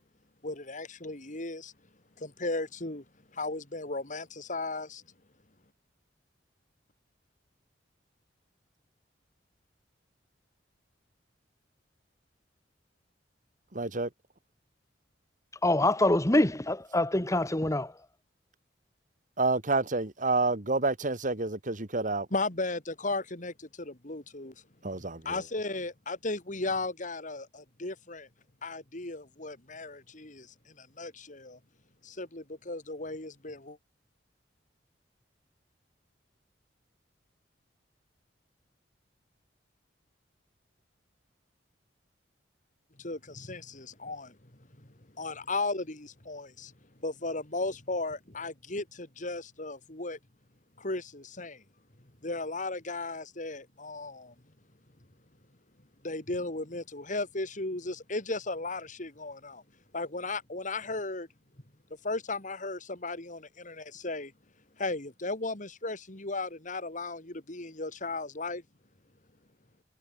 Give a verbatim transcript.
what it actually is compared to how it's been romanticized. Mic check. Oh, I thought it was me. I, I think content went out. Uh, content. Uh, go back ten seconds because you cut out. My bad. The car connected to the Bluetooth. Oh, it's all good. I said I think we all got a, a different idea of what marriage is in a nutshell, simply because the way it's been. To a consensus on on all of these points, but for the most part, I get to just of what Chris is saying. There are a lot of guys that um they dealing with mental health issues. It's, it's just a lot of shit going on. Like when I when I heard the first time I heard somebody on the internet say, "Hey, if that woman's stressing you out and not allowing you to be in your child's life,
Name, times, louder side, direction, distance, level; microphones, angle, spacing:
voice 1, 0.4-1.7 2.2-3.0 3.3-5.0 22.3-24.6 25.2-28.3 28.6-31.6 32.0-33.8 43.0-46.7 47.0-50.2 50.8-51.6 52.2-54.3 56.0-59.6 59.9-61.3 62.0-64.3 64.8-68.6, left 2 dB, 45° left, 3.2 m, -36 dB
voice 2, 13.7-14.1 19.4-22.3 24.8-25.4, right 3 dB, 45° right, 2.0 m, -29 dB
voice 3, 15.6-17.9, left 1 dB, 15° left, 1.4 m, -25 dB
head